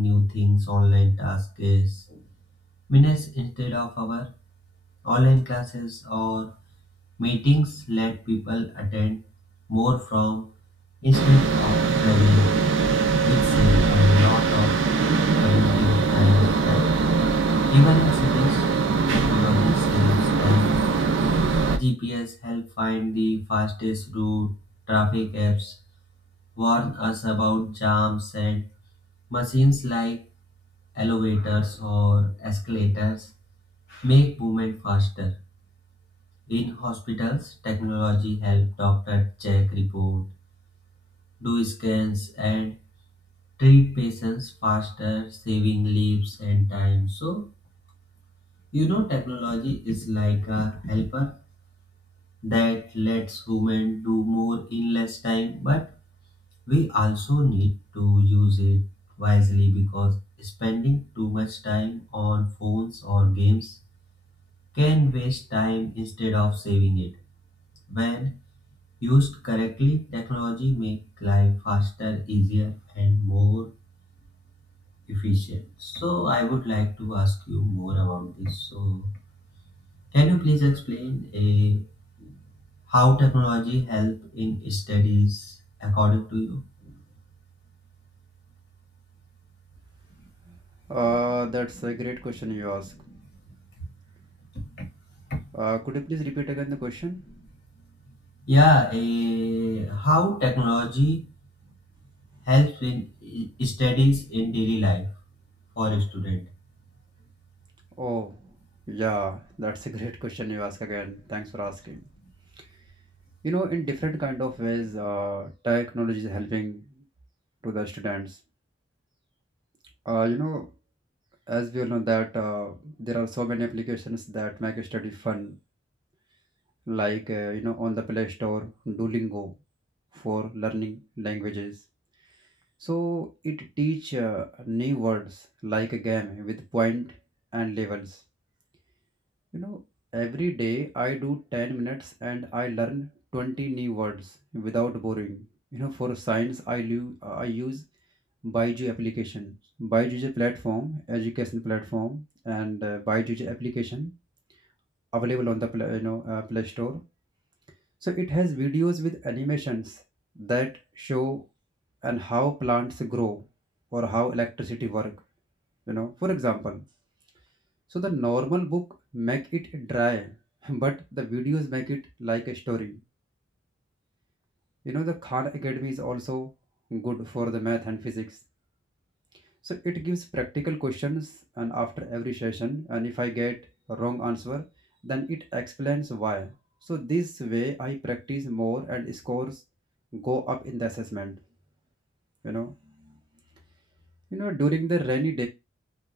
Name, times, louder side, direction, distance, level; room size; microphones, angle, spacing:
voice 1, 0.0-2.2 2.9-4.3 5.0-6.5 7.2-9.2 9.7-10.5 11.0-12.5 13.2-14.8 15.4-16.9 17.7-18.7 19.1-20.7 21.8-24.5 24.9-25.7 26.6-28.6 29.3-30.2 30.9-33.3 33.9-35.3 36.5-40.3 41.4-42.8 43.6-47.5 48.7-51.4 52.4-55.9 56.7-58.8 59.2-63.7 64.7-67.1 67.9-68.4 69.0-73.7 75.1-79.1 80.1-81.8 82.2-82.3 82.9-85.5 85.8-86.9 94.5-94.9 95.3-95.4 98.5-101.2 102.5-105.1 105.8-106.4, left 1 dB, 60° left, 1.2 m, -23 dB
sound 1, 11.1-21.8, right 4 dB, 85° right, 0.4 m, -22 dB
voice 2, 90.9-92.9 95.5-97.2 108.0-108.4 108.9-112.0 113.4-116.8 117.6-118.4 120.1-120.7 121.5-125.5 126.9-129.5 130.1-131.7 132.8-137.1 137.5-138.2 139.5-139.8 140.1-145.4 145.7-147.8 148.4-154.1 155.1-157.0 158.0-160.0 160.4-161.4 162.0-163.5 163.9-165.1 165.9-166.8 167.9-168.8 169.1-170.3 170.6-173.0 174.8-176.5 176.9-178.4 179.6-181.3 181.6-184.6 185.0-186.5 186.9-189.6 190.1-191.3 192.4-192.7 194.3-195.5, right 2 dB, 25° right, 0.5 m, -29 dB
2.4 x 2.2 x 3.1 m
head